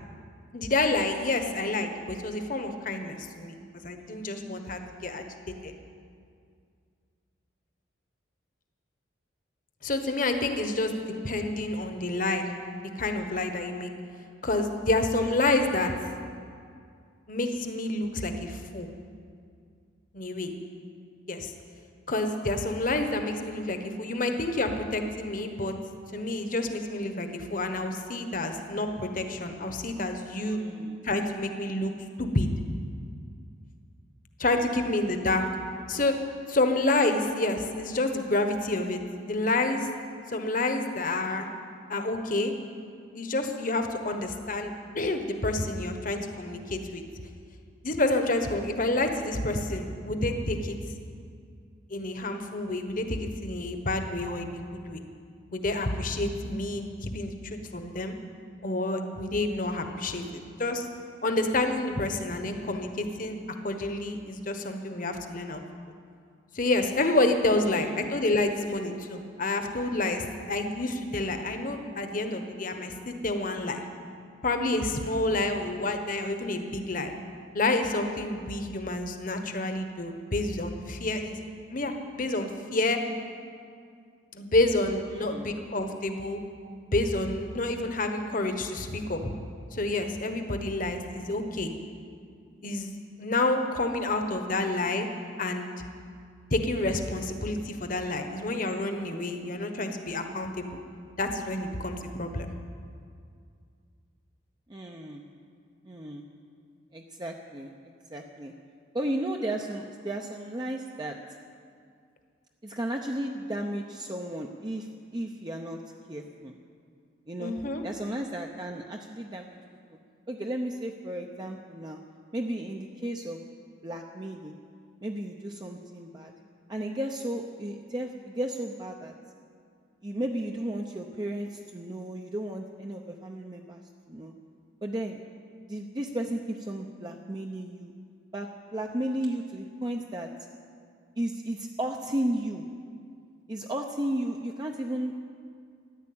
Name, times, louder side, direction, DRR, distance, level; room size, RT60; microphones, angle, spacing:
voice 1, 0.5-3.6 3.8-5.3 5.6-5.7 9.8-11.0 11.2-12.5 12.8-13.9 14.4-15.9 17.3-18.9 20.1-20.5 21.3-21.5 22.1-25.7 26.1-30.6 31.0-32.5 34.4-35.4 35.9-36.1 36.5-39.9 40.3-41.5 41.9-42.5 43.1-47.0 47.8-50.8 51.9-55.0 55.5-58.1 58.6-60.9 61.2-63.4 63.6-65.6 66.5-73.8 74.4-77.1 77.5-81.4 81.7-83.0 84.3-86.4 86.9-89.3 89.7-91.7 92.6-92.9 93.2-95.1 95.4-95.7 96.5-100.8 101.2-102.5 117.4-117.8, left 2 dB, 45° left, 6 dB, 1.3 m, -29 dB
voice 2, 4.0-4.3 30.4-31.0 60.0-60.4 67.7-68.1 85.1-85.5 104.7-105.3 105.8-106.3 106.9-108.5 108.9-111.2 112.6-115.8 116.1-116.6 117.3-117.5 117.8-119.6 119.9-120.0 120.3-122.0 122.3-123.4 123.8-124.6 125.0-126.3 126.7-129.1 130.0-133.8 134.1-134.3 134.8-135.2 135.7-137.9 138.3-140.3 141.2-142.6 143.5-145.2, right 1 dB, 20° right, 2 dB, 0.7 m, -34 dB
14.0 x 11.0 x 8.7 m, 2.2 s
head